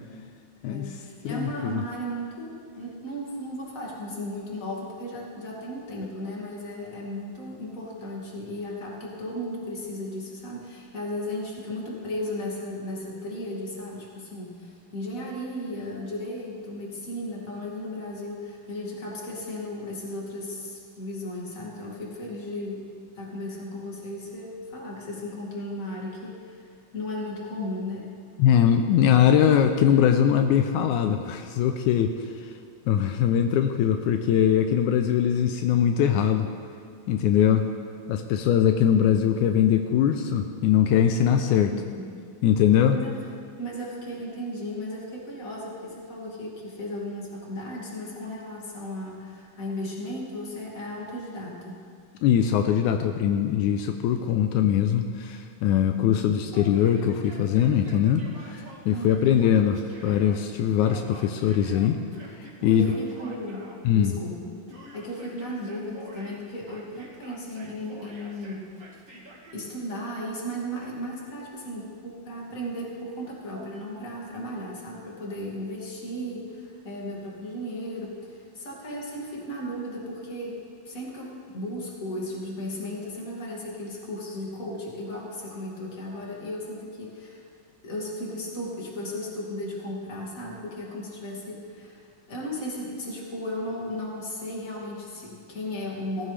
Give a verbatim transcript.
Mas E é uma uma tranquilo. área muito, não não vou falar, tipo assim, muito nova, porque já já tem um tempo, né, mas é é muito importante e acaba que todo mundo precisa disso, sabe. E às vezes a gente fica muito preso nessa nessa tríade, sabe, tipo assim, engenharia, direito, medicina, pelo menos no Brasil, e a gente acaba esquecendo essas outras visões, sabe. Então eu fico feliz de estar conversando com vocês e você falar que você se encontrou numa área que não é muito comum, né. É, minha área aqui no Brasil não é bem falada, mas ok. É bem tranquilo, porque aqui no Brasil eles ensinam muito errado, entendeu? As pessoas aqui no Brasil querem vender curso e não querem ensinar certo, entendeu? Mas eu fiquei, entendi, mas eu fiquei curiosa, porque você falou que, que fez algumas faculdades, mas com relação a, a investimento, você é autodidata. Isso, autodidata, eu aprendi isso por conta mesmo. É, curso do exterior que eu fui fazendo, entendeu? E fui aprendendo. Vários, tive vários professores aí. Eu E. fico, Hum, desculpa, é que eu fico na dúvida também, porque eu, eu penso em, em estudar isso, mas mais, mais pra, tipo assim, pra aprender por conta própria, não pra trabalhar, sabe? Pra poder investir, é, meu próprio dinheiro. Só que aí eu sempre fico na dúvida, porque sempre que eu busco esse tipo de conhecimento, sempre aparece aqueles cursos de coaching, igual que você comentou aqui agora, e eu sinto que eu fico estúpida, tipo, eu sou estúpida de comprar, sabe? Porque é como se tivesse. Eu não sei se, se tipo, eu não, não sei realmente se, quem é um bom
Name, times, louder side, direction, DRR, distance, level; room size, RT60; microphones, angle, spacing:
voice 1, 0.6-28.1 41.7-42.1 42.9-43.2 43.6-51.8 58.9-59.4 62.7-64.4 64.9-68.8 69.5-87.4 87.8-96.3, left 1 dB, 25° left, -3 dB, 2.2 m, -35 dB
voice 2, 1.2-1.8 28.4-32.1 32.4-32.5 32.9-36.5 37.1-37.6 38.1-41.7 42.4-43.0 52.2-62.0 62.6-62.9 63.8-64.2, left 9 dB, 90° left, 6 dB, 1.7 m, -22 dB
Yell, 56.5-60.4 60.8-63.8 64.7-66.4 66.7-69.6, equal, 25° right, 2.2 m, -47 dB
18.0 x 14.5 x 3.3 m, 2.2 s
omnidirectional pair, 4.0 m